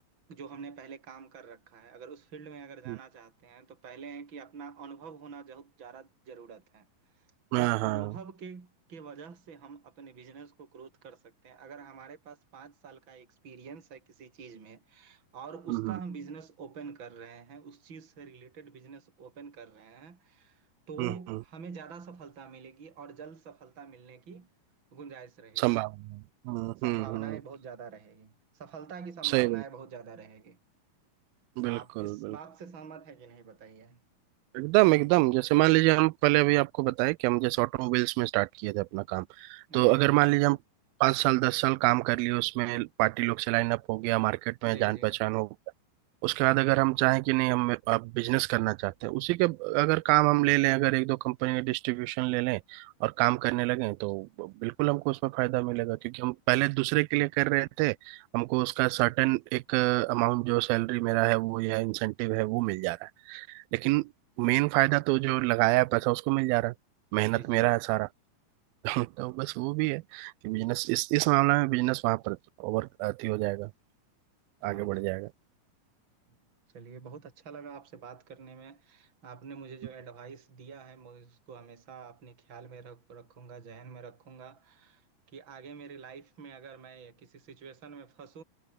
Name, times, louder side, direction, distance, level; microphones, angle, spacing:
voice 1, 0.3-6.9 7.5-24.5 24.9-25.7 26.8-30.6 31.6-34.0 39.7-40.1 44.6-45.2 67.2-68.0 74.7-75.0 76.3-76.4 76.7-85.0 85.3-88.4, right 6 dB, 30° right, 4.0 m, -47 dB
voice 2, 7.5-8.1 15.7-16.0 21.0-21.4 25.6-27.4 29.2-29.6 31.6-32.4 34.5-40.6 41.0-45.5 46.2-64.1 64.4-66.7 67.1-68.1 68.8-73.7 74.6-75.3, right 22 dB, 80° right, 2.3 m, -27 dB
omnidirectional pair, 4.4 m